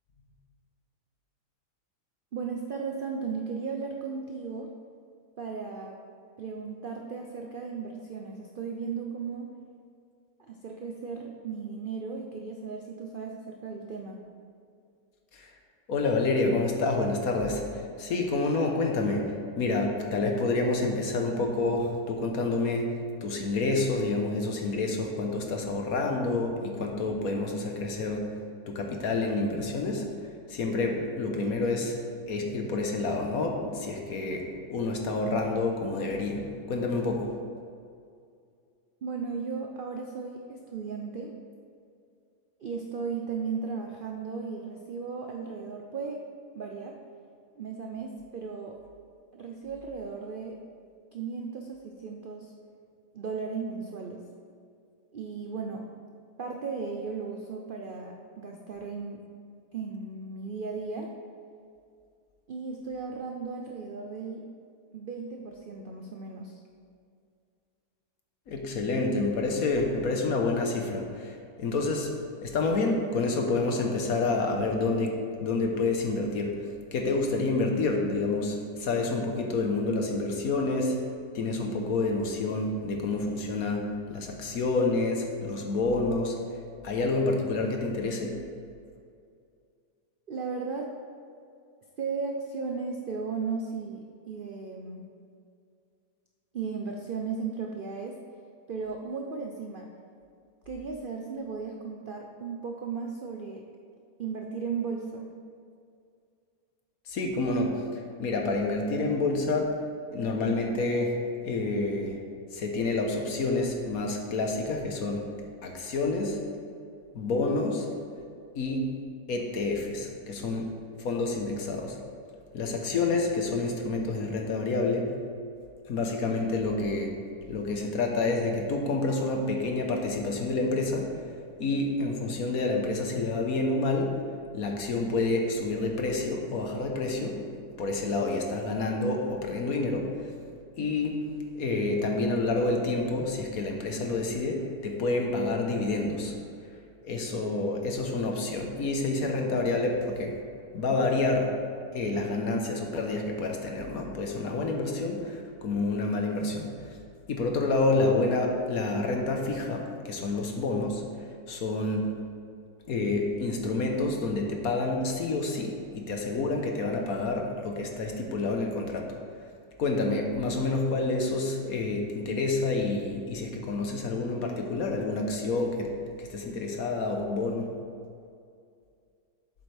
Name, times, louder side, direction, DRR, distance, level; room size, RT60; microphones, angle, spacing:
voice 1, 2.3-4.7 5.4-6.0 6.4-9.5 10.5-14.2 39.0-41.3 42.6-46.2 46.5-47.0 47.6-48.8 49.3-50.6 51.1-52.5 53.1-54.2 55.1-55.8 56.4-59.2 59.7-61.1 62.5-64.5 64.9-66.6 90.3-90.9 92.0-95.1 96.5-98.2 98.7-99.9 100.7-103.6 104.2-105.3, right 5 dB, 65° right, 1 dB, 0.5 m, -36 dB
voice 2, 15.9-28.3 28.7-30.1 30.5-32.0 32.3-37.3 68.5-72.1 72.4-81.0 81.3-86.4 86.8-88.4 107.1-109.8 110.1-111.2 111.4-112.2 112.5-115.3 115.6-116.4 117.1-117.9 118.5-118.9 119.3-120.7 121.0-122.0 122.5-125.2 125.9-127.1 127.5-131.1 131.6-134.2 134.5-137.5 137.8-140.2 140.8-141.2 141.5-146.4 147.0-150.4 150.7-151.6 151.9-156.7 157.3-161.0 161.5-162.1 162.9-169.2 169.8-175.9 176.2-177.7, left 3 dB, 65° left, 2 dB, 1.4 m, -28 dB
11.5 x 7.9 x 3.3 m, 2.3 s
omnidirectional pair, 1.7 m